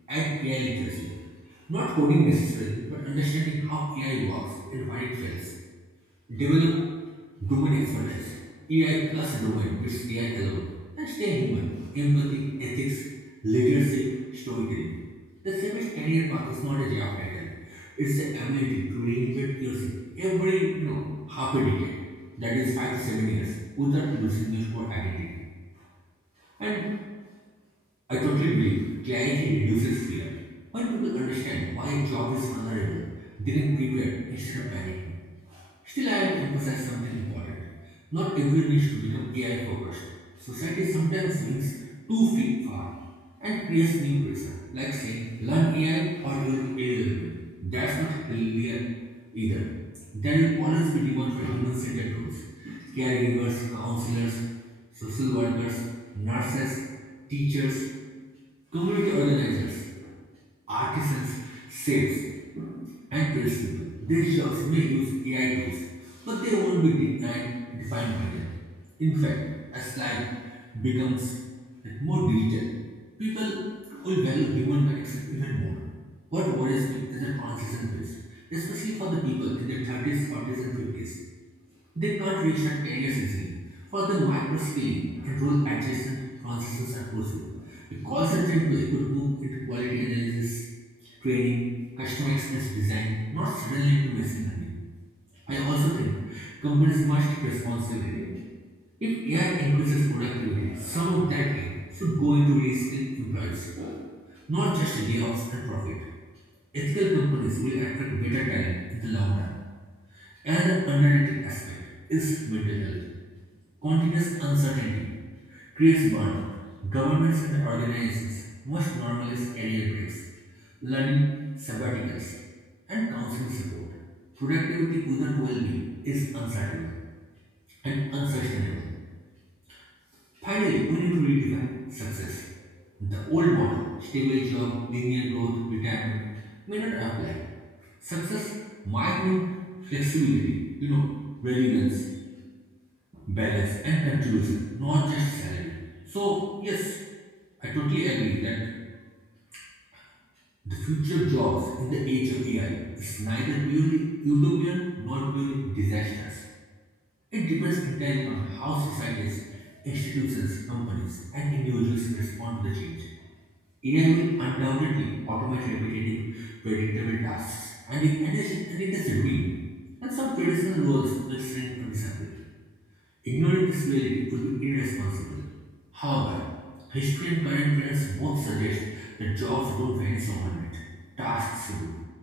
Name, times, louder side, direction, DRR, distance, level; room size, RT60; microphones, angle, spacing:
voice 1, 0.1-1.1 1.7-5.5 6.3-6.8 7.4-8.4 8.7-10.7 11.0-13.0 13.4-15.0 15.4-21.0 21.3-22.0 22.4-25.4 26.6-26.9 28.1-30.3 30.7-33.0 33.4-35.1 35.5-40.0 40.4-42.9 43.4-47.3 47.6-48.8 49.3-49.7 50.1-54.4 54.9-55.9 56.1-56.8 57.3-57.9 58.7-60.1 60.7-68.5 69.0-69.4 69.7-71.3 71.8-72.6 73.2-73.6 73.9-75.8 76.3-81.2 82.0-83.5 83.9-90.6 91.2-91.6 92.0-94.7 95.5-98.4 99.0-106.0 106.7-109.6 110.1-111.8 112.1-113.0 113.8-115.1 115.5-116.4 116.8-120.2 120.8-121.3 121.6-122.3 122.9-123.8 124.4-126.9 127.8-128.8 129.7-129.8 130.4-132.4 133.0-136.2 136.7-137.4 138.0-138.5 138.8-139.5 139.8-141.1 141.4-142.0 143.3-145.7 146.1-147.0 147.6-148.7 149.5-149.6 149.9-150.0 150.6-156.4 157.3-163.1 163.8-169.5 170.0-172.4 173.2-175.4 175.9-176.4 176.9-180.8 181.2-181.9, right 1 dB, 30° right, -7 dB, 0.5 m, -27 dB
3.4 x 2.5 x 4.0 m, 1.5 s
head